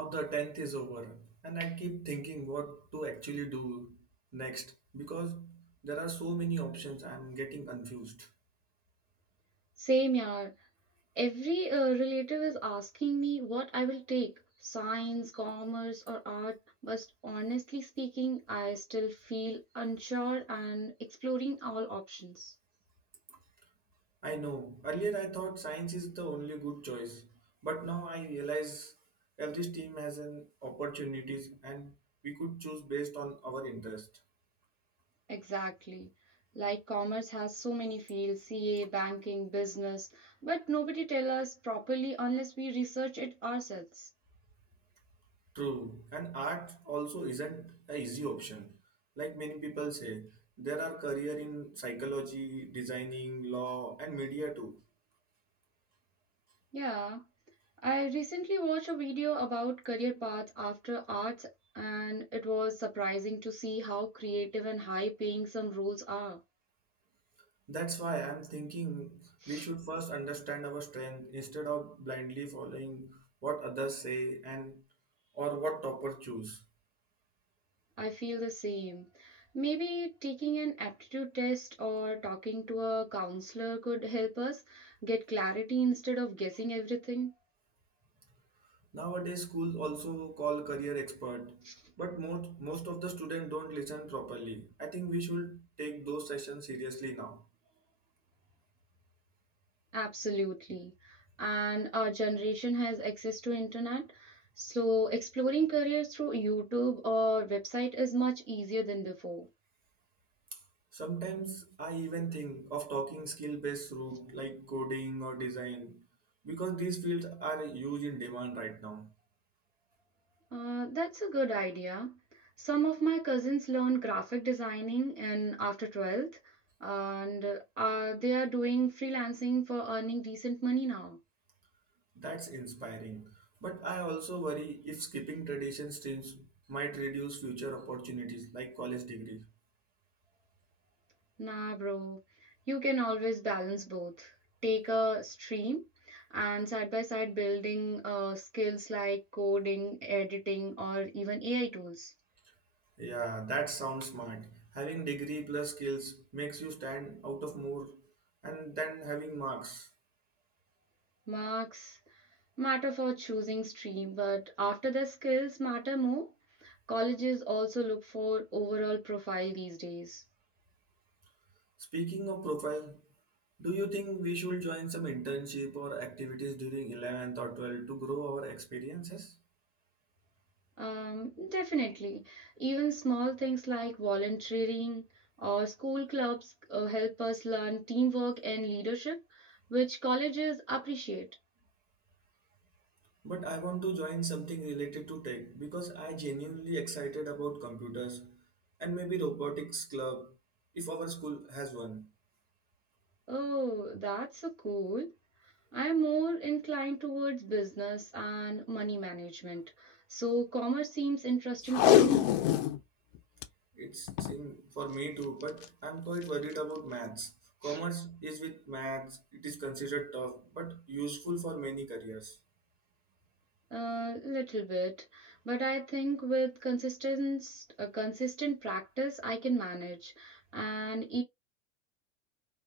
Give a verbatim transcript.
the tenth is over, and I keep thinking what to actually do next because there are so many options. I'm getting confused. Same yaar. Every uh, relative is asking me what I will take science, commerce, or art. But honestly speaking, I still feel unsure and exploring all options. I know. Earlier I thought science is the only good choice, but now I realize every stream has an opportunities and we could choose based on our interest. Exactly. Like commerce has so many fields C A, banking, business, but nobody tell us properly unless we research it ourselves. True. And art also isn't a easy option. Like many people say, there are career in psychology, designing, law and media too. Yeah. I recently watched a video about career paths after arts, and it was surprising to see how creative and high paying some roles are. That's why I'm thinking we should first understand our strength instead of blindly following what others say and or what toppers choose. I feel the same. Maybe taking an aptitude test or talking to a counselor could help us get clarity instead of guessing everything. Nowadays, schools also call career expert, but most most of the students don't listen properly. I think we should take those sessions seriously now. Absolutely. And our generation has access to internet, so exploring careers through YouTube or website is much easier than before. Sometimes I even think of talking skill-based route like coding or design because these fields are huge in demand right now. Uh, that's a good idea. Some of my cousins learned graphic designing in after twelfth, and uh, they are doing freelancing for earning decent money now. That's inspiring. But I also worry if skipping tradition streams might reduce future opportunities like college degrees. Nah, bro, you can always balance both. Take a stream and side by side building uh, skills like coding, editing, or even A I tools. Yeah, that sounds smart. Having degree plus skills makes you stand out of more and then having marks. Marks matter for choosing stream, but after the skills matter more. Colleges also look for overall profile these days. Speaking of profile, do you think we should join some internship or activities during eleventh or twelfth to grow our experiences? Um, definitely. Even small things like volunteering or school clubs uh, help us learn teamwork and leadership, which colleges appreciate. But I want to join something related to tech because I genuinely excited about computers and maybe robotics club if our school has one. Oh, that's so cool. I'm more inclined towards business and money management, so commerce seems interesting too. It's same for me too, but I'm quite worried about maths. Commerce is with maths, it is considered tough but useful for many careers. A little bit, but I think with consistent, uh, consistent practice, I can manage. And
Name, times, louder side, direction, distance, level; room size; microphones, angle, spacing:
voice 1, 0.0-4.0 4.3-8.3 24.2-27.3 27.6-28.9 29.4-32.0 32.2-34.1 45.5-48.8 49.2-54.8 67.7-74.8 75.3-76.6 88.9-91.7 92.0-97.4 110.9-116.0 116.4-119.1 132.1-139.5 153.0-158.0 158.4-159.9 171.9-173.0 173.6-179.4 193.2-198.4 198.8-200.4 200.7-202.1 213.7-217.3 217.6-222.4, right 3 dB, 25° right, 1.4 m, -38 dB
voice 2, 9.8-10.5 11.2-14.3 14.6-20.9 21.2-22.5 35.3-36.1 36.5-44.1 56.7-57.2 57.8-61.5 61.7-66.4 69.5-69.6 78.0-87.3 99.9-100.9 101.4-109.5 120.5-122.1 122.6-126.3 126.8-131.2 141.4-142.2 142.7-144.3 144.6-145.8 146.1-152.1 161.3-162.0 162.6-166.3 166.6-170.2 180.8-185.1 185.4-189.2 189.4-191.3 203.3-205.1 205.7-212.3 217.6-217.8 223.7-231.2, right 2 dB, 75° right, 1.5 m, -33 dB
Packing tape duct tape, 211.7-212.8 213.1-213.2 213.4-213.5 214.1-214.4 215.4-215.6 216.2-216.3, left 11 dB, 35° left, 0.4 m, -24 dB
3.5 x 2.2 x 2.2 m
figure-of-eight pair, 85°, 37 cm